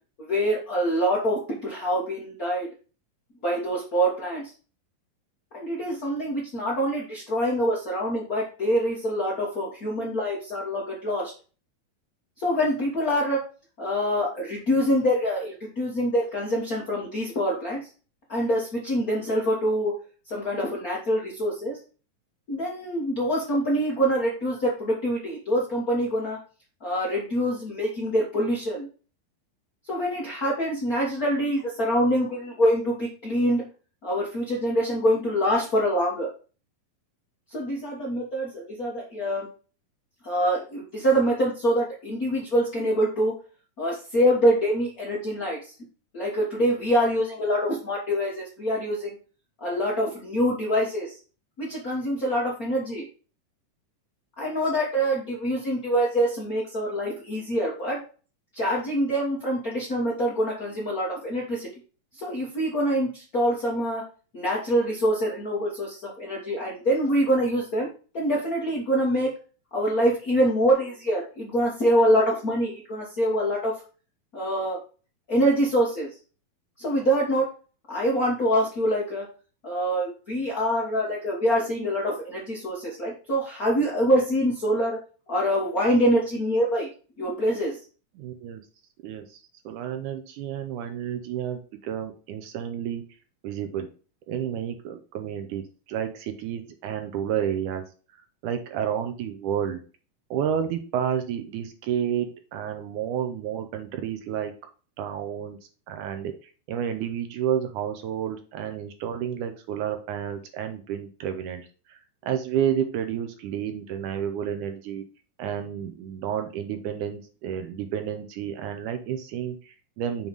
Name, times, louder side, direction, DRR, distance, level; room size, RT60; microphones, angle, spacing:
voice 1, 0.2-2.7 3.4-4.5 5.5-11.3 12.4-13.4 13.8-17.9 18.3-19.9 20.3-21.8 22.5-26.4 26.8-28.9 29.9-33.6 34.0-36.3 37.5-39.5 40.2-43.3 43.8-45.7 46.1-49.1 49.6-51.2 51.6-53.0 54.4-58.0 58.5-61.7 62.1-64.0 64.3-67.9 68.1-69.3 69.7-73.7 74.3-74.8 75.3-76.1 76.8-77.5 77.9-79.3 79.6-85.0 85.3-86.9 87.2-87.8, equal, 80° left, -4 dB, 0.8 m, -25 dB
voice 2, 88.2-88.6 89.0-89.4 89.7-93.0 93.4-93.9 94.3-97.8 98.1-99.8 100.3-104.5 105.0-105.6 105.9-111.6 111.9-115.1 115.4-120.3, right 9 dB, 75° right, 6 dB, 2.0 m, -30 dB
7.3 x 3.2 x 5.2 m, 0.37 s
omnidirectional pair, 4.0 m